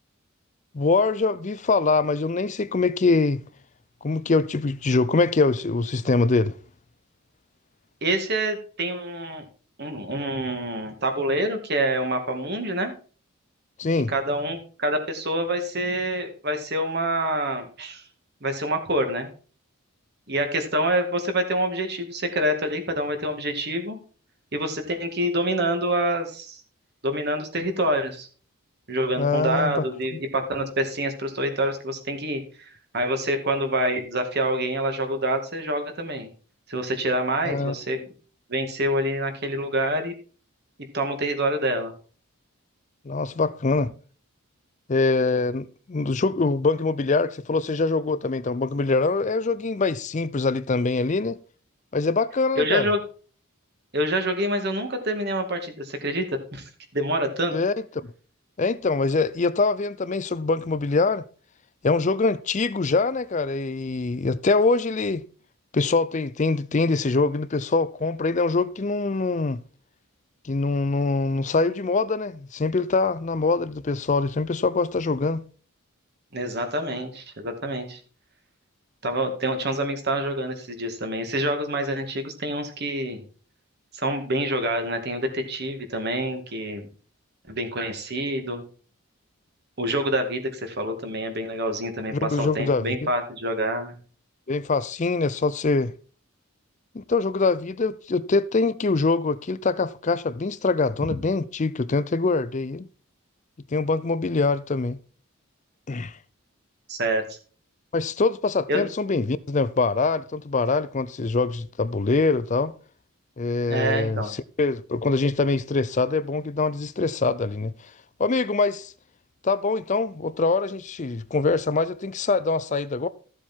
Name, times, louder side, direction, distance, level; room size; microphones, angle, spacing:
voice 1, 0.7-3.4 4.0-6.5 13.8-14.1 29.2-29.8 37.5-37.7 43.1-43.9 44.9-51.4 51.9-52.9 57.5-58.1 58.6-61.2 61.8-65.2 65.7-69.6 70.4-75.4 92.1-93.1 94.5-95.9 96.9-102.9 103.7-105.0 105.9-106.2 107.9-112.7 113.4-117.7 118.2-118.9 119.4-123.1, left 3 dB, 35° left, 0.4 m, -24 dB
voice 2, 8.0-9.4 9.8-12.9 14.1-18.0 18.4-19.3 20.3-24.0 24.5-26.6 27.0-28.3 28.9-36.3 36.7-38.1 38.5-40.1 40.9-41.9 52.6-53.0 53.9-56.3 56.5-56.6 56.9-57.6 76.3-78.0 79.0-83.2 83.9-86.9 87.5-88.6 89.8-94.0 106.9-107.4 108.7-108.8 113.7-114.3, right 1 dB, 45° right, 2.1 m, -26 dB
14.0 x 7.3 x 4.4 m
head